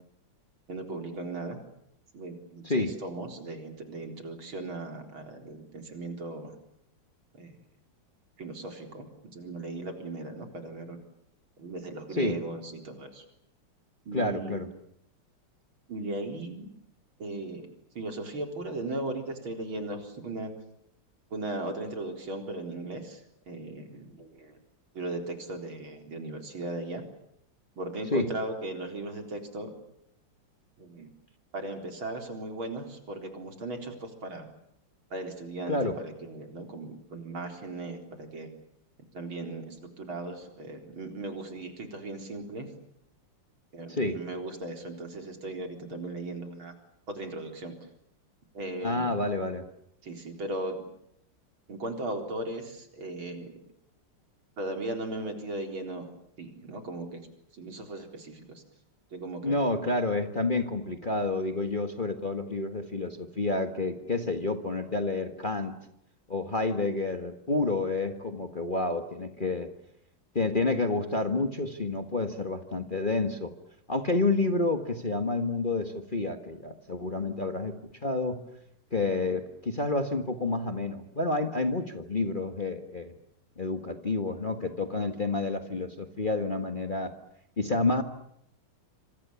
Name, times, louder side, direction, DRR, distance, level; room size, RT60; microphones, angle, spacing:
voice 1, 0.7-1.6 2.1-6.6 7.4-7.6 8.4-9.1 9.3-11.0 11.6-13.2 14.1-14.6 15.9-16.7 17.2-17.7 17.9-20.5 21.3-24.6 24.9-27.0 27.8-29.7 30.8-31.1 31.5-34.5 35.1-38.5 39.1-42.7 43.7-46.7 47.1-47.7 48.5-49.1 50.0-50.9 51.7-53.5 54.6-56.1 56.4-57.2 57.5-58.6 59.1-59.6, right 2 dB, 70° right, 5 dB, 4.9 m, -37 dB
voice 2, 14.1-14.7 28.1-28.3 35.7-36.0 43.9-44.2 48.8-49.7 59.4-65.7 66.3-69.7 70.4-73.5 73.9-77.7 78.0-78.4 78.9-83.1 83.6-87.1 87.6-88.0, left 2 dB, 25° left, 6 dB, 1.6 m, -29 dB
26.5 x 26.5 x 7.1 m, 0.75 s
omnidirectional pair, 2.3 m